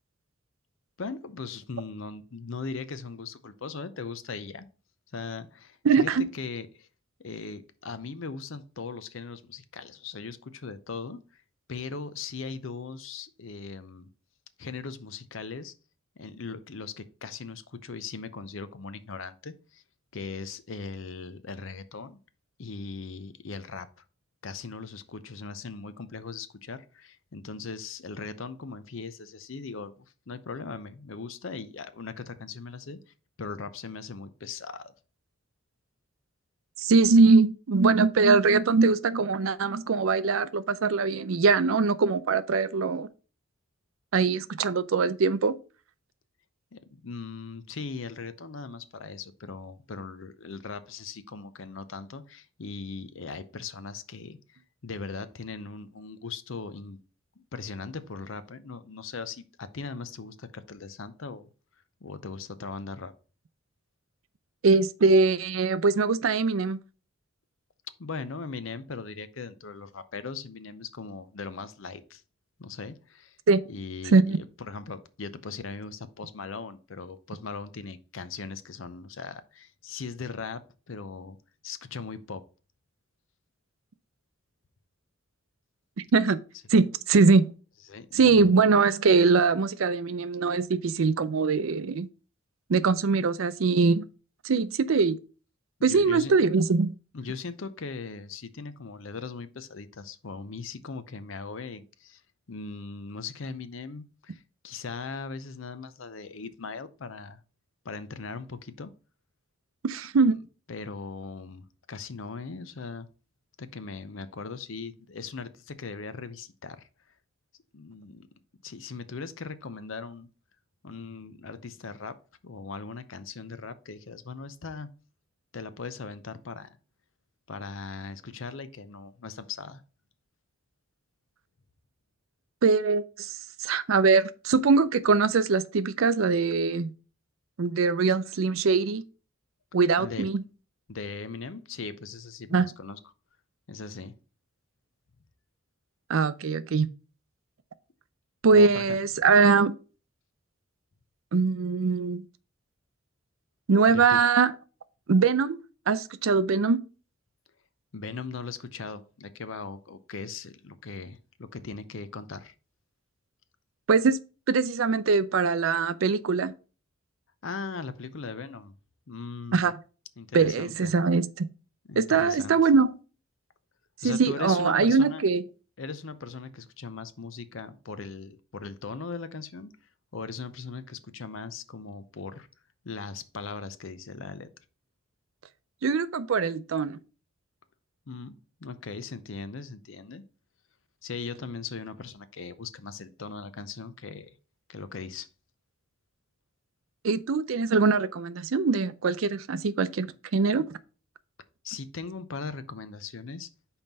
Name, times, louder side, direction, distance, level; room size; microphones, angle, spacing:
voice 1, 1.0-4.7 5.1-6.9 7.2-11.4 11.7-14.1 14.6-15.7 16.2-19.8 20.1-22.2 22.6-23.9 24.4-33.0 33.4-34.9 46.7-57.0 57.4-61.5 62.0-63.1 68.0-72.2 72.6-73.4 73.7-81.4 81.6-82.4 86.7-86.8 87.9-88.5 95.8-96.3 97.1-102.2 102.5-107.4 107.8-108.9 110.7-113.1 113.6-116.8 117.7-118.3 118.6-120.3 120.8-122.2 122.4-124.9 125.5-126.8 127.5-129.8 140.0-140.3 140.9-143.0 143.7-144.1 148.5-149.0 153.9-154.2 157.9-162.5 167.4-168.7 169.1-169.7 170.2-170.9 171.9-172.6 174.0-175.2 175.8-179.7 180.1-182.5 182.8-184.5 188.1-190.2 191.0-194.3 194.7-195.3 201.6-203.5, left 4 dB, 75° left, 0.6 m, -39 dB
voice 2, 5.8-6.3 36.8-43.1 44.1-45.6 64.6-66.8 73.5-73.6 74.1-74.4 86.1-86.4 86.7-87.5 88.1-92.1 92.7-94.0 94.4-95.2 95.8-96.9 109.8-110.4 132.6-136.9 137.6-139.0 139.7-140.4 142.5-142.7 146.1-146.9 148.4-149.7 151.3-152.3 153.7-154.5 155.1-155.6 155.9-156.8 163.9-164.2 164.5-166.5 169.5-169.7 170.3-171.5 172.0-172.9 174.0-175.4 185.8-187.0 197.0-200.6, right 4 dB, 90° right, 0.5 m, -22 dB
5.4 x 4.5 x 5.2 m
head